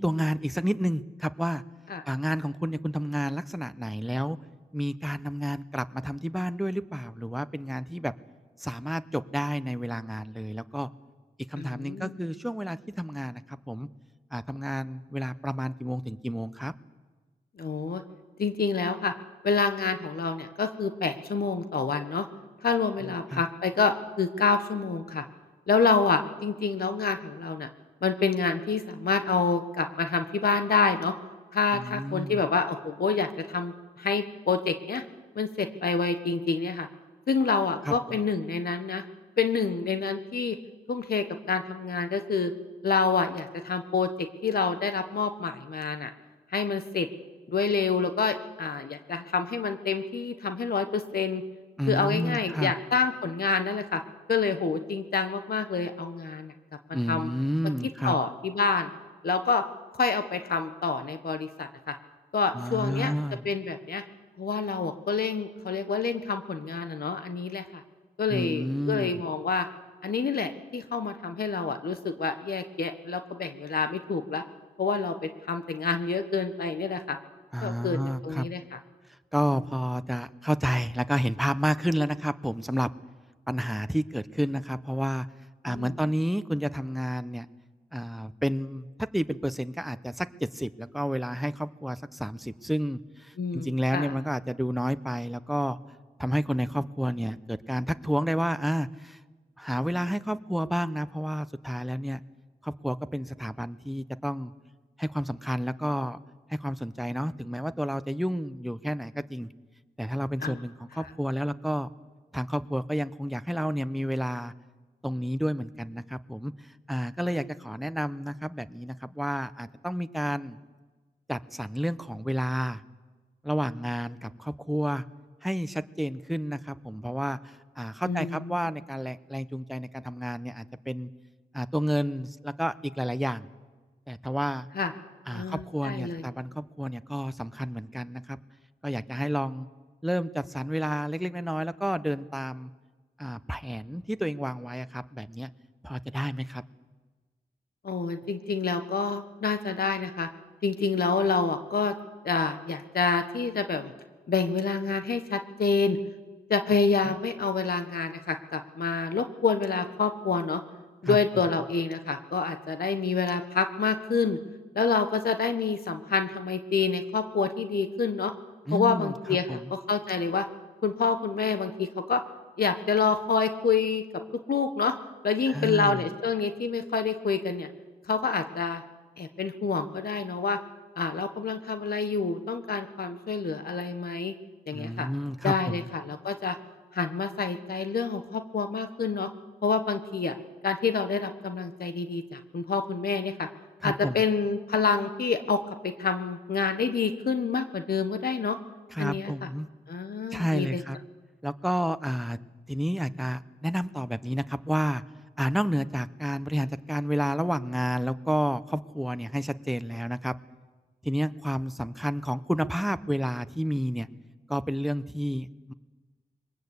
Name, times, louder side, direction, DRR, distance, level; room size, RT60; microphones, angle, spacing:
voice 1, 0.0-1.6 2.1-4.4 4.7-8.1 8.6-10.9 11.5-13.9 14.3-16.7 23.0-23.4 31.7-32.4 37.8-38.2 51.8-52.7 56.9-58.2 62.5-63.5 68.3-69.2 77.5-78.5 79.3-82.9 83.5-85.3 85.6-87.5 87.9-88.9 89.1-95.8 96.2-99.2 99.6-102.2 102.6-104.5 105.0-106.2 106.5-109.5 110.0-111.9 112.3-114.5 115.0-120.6 121.3-122.8 123.4-125.0 125.4-131.1 131.5-133.5 134.1-134.7 135.3-138.4 138.8-139.7 140.0-142.7 143.2-145.5 145.8-146.6 157.1-157.2 161.1-161.2 168.7-169.1 169.5-169.7 175.5-176.0 184.7-185.9 193.8-194.2 198.9-199.7 200.3-201.0 201.4-202.4 202.7-205.0 205.4-210.4 211.0-214.1 214.5-215.7, equal, ahead, 12 dB, 1.0 m, -30 dB
voice 2, 11.6-12.1 17.6-18.0 18.4-19.1 19.4-22.2 22.6-25.2 25.7-27.7 28.0-31.1 31.5-35.0 35.3-36.9 37.3-39.0 39.4-40.6 40.9-42.5 42.8-46.1 46.5-47.1 47.5-51.4 51.9-54.0 54.3-56.5 57.1-57.3 58.0-58.9 59.2-59.6 60.0-62.0 62.3-63.1 63.4-64.0 64.4-67.8 68.2-69.7 70.0-74.4 74.8-77.2 77.6-78.0 78.2-78.6 85.7-85.9 93.4-94.1 110.4-110.6 128.0-128.5 134.7-134.9 135.3-136.2 147.8-150.3 150.6-151.9 152.2-153.9 154.3-156.0 156.5-160.6 161.0-164.4 164.7-168.3 168.7-170.4 170.8-172.2 172.6-174.0 174.5-174.9 175.2-177.7 178.1-178.8 179.2-180.6 181.0-184.3 184.7-185.1 185.4-186.6 186.9-189.3 189.6-190.3 190.6-193.5 193.8-198.6 199.0-199.5 199.9-200.8, left 5 dB, 65° left, 9 dB, 1.3 m, -27 dB
22.0 x 20.0 x 8.3 m, 1.3 s
cardioid pair, 50°, 17 cm